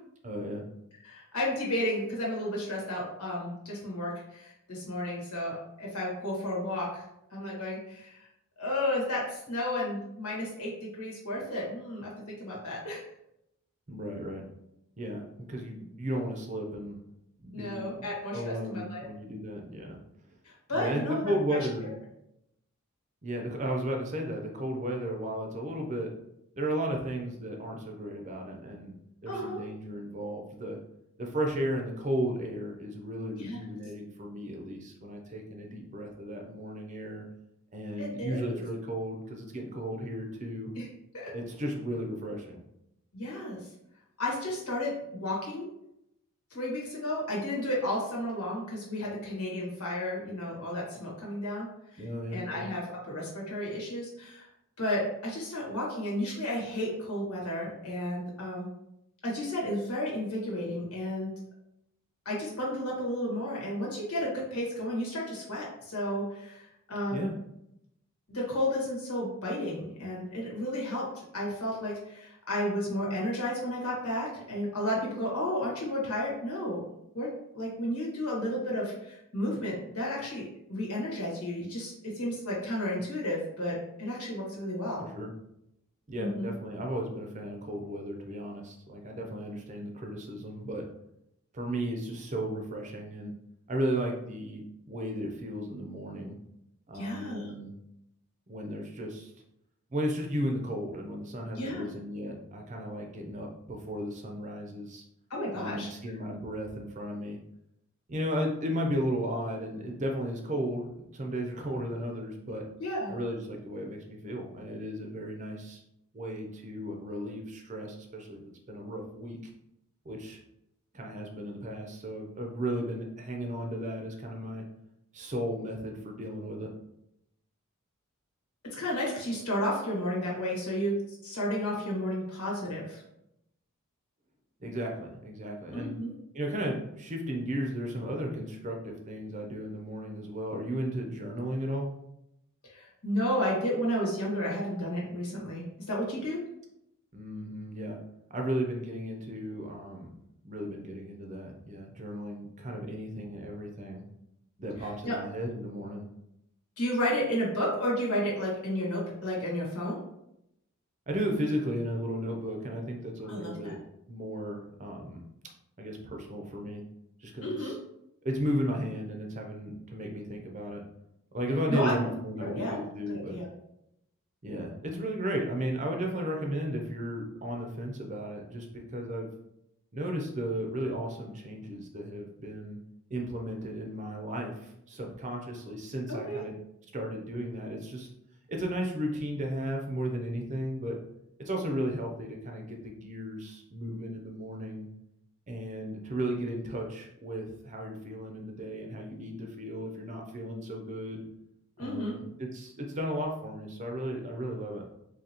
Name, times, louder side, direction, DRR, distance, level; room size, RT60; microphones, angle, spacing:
voice 1, 0.2-0.6 13.9-14.4 15.0-17.0 17.4-17.9 18.3-20.0 20.7-21.9 23.2-26.1 26.6-28.9 29.2-30.8 31.2-37.2 37.7-40.7 41.3-42.6 52.0-52.7 67.1-67.3 85.0-85.3 86.1-90.8 91.5-93.3 93.7-96.4 96.9-97.7 98.5-99.3 99.9-105.0 105.5-107.4 108.1-110.9 111.1-112.6 113.1-115.8 116.1-118.4 118.7-119.4 120.0-120.4 120.9-124.6 125.1-126.7 134.6-135.9 136.3-141.9 147.1-148.0 148.3-150.1 150.4-154.0 154.6-156.0 161.1-163.8 164.1-165.2 165.8-166.8 167.2-167.8 168.2-170.8 171.3-173.4 174.4-179.3 179.9-182.8 183.1-186.6 186.9-188.1 188.5-190.9 191.4-194.9 195.5-201.2 201.8-204.8, equal, 35° right, 2 dB, 0.6 m, -35 dB
voice 2, 1.0-7.0 7.3-8.3 8.6-13.0 17.5-19.0 20.4-21.2 21.8-21.9 29.3-29.6 33.4-33.6 38.0-38.6 40.7-40.8 41.1-41.3 43.1-43.6 44.2-45.7 46.5-52.0 52.3-54.5 54.8-58.7 59.2-61.3 62.2-67.4 68.3-76.8 77.1-77.3 77.5-85.0 86.2-86.5 96.9-97.5 101.5-101.9 105.3-105.9 112.8-113.1 128.6-130.9 131.2-133.0 135.7-136.1 142.7-146.4 154.8-155.2 156.8-160.0 163.2-163.7 167.4-167.7 171.7-172.1 172.4-172.8 173.1-173.5 186.1-186.4 201.8-202.1, left 1 dB, 85° left, -4 dB, 1.4 m, -32 dB
4.0 x 2.8 x 2.8 m, 0.81 s
head